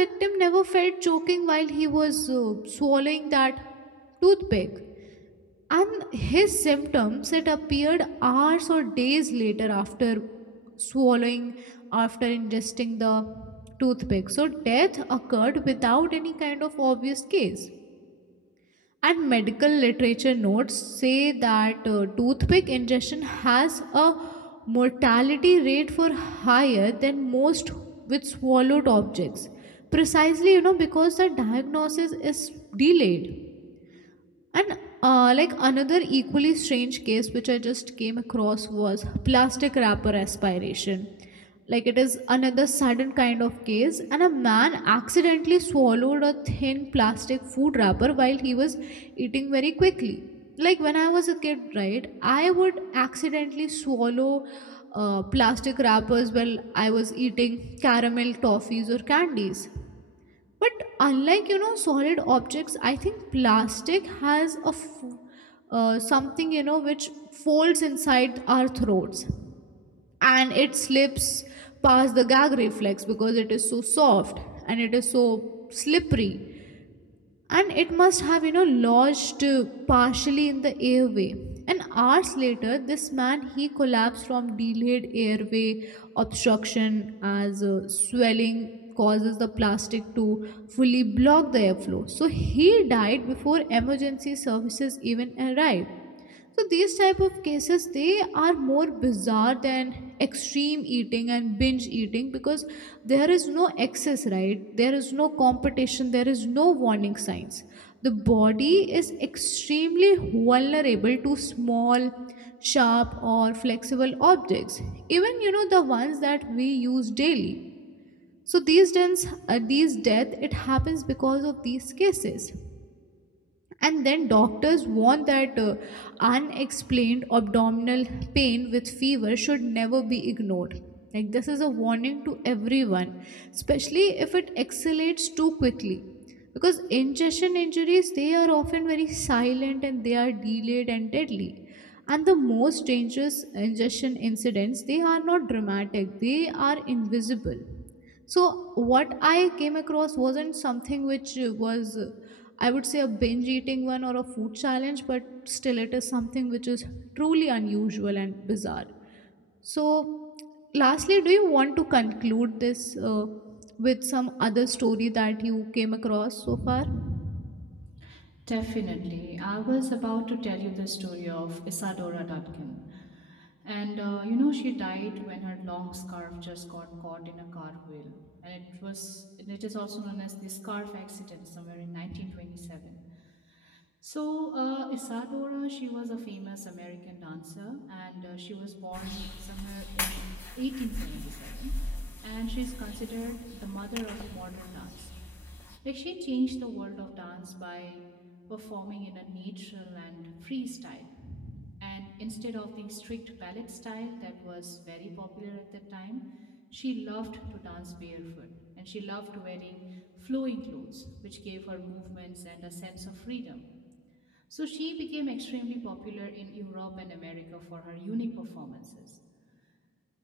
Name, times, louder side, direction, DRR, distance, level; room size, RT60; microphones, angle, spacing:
voice 1, 0.0-3.5 4.2-4.7 5.7-10.2 10.8-11.5 11.9-13.3 13.8-17.6 19.0-27.8 28.1-29.4 29.9-33.3 34.5-34.8 35.0-41.1 41.7-50.2 50.6-59.7 60.6-60.7 61.0-64.8 65.0-65.2 65.7-67.1 67.5-69.2 70.2-74.3 74.6-75.4 75.7-76.4 77.5-88.7 89.0-95.9 96.6-112.1 112.6-117.5 118.5-122.4 123.8-130.7 131.1-136.0 136.6-141.5 142.1-147.6 148.3-152.1 152.6-156.9 157.2-158.8 159.7-160.1 160.7-163.3 163.8-166.8, right 4 dB, 40° right, 13 dB, 0.6 m, -24 dB
voice 2, 166.4-167.3 168.0-183.0 183.6-190.2 190.6-191.7 192.2-195.1 195.8-198.0 198.5-206.2 206.7-208.5 208.8-213.6 214.5-219.0, right 1 dB, 65° right, -2 dB, 2.9 m, -36 dB
sound 1, 188.9-195.8, left 1 dB, 10° left, 1.7 m, -39 dB
28.0 x 21.5 x 7.2 m, 2.3 s
head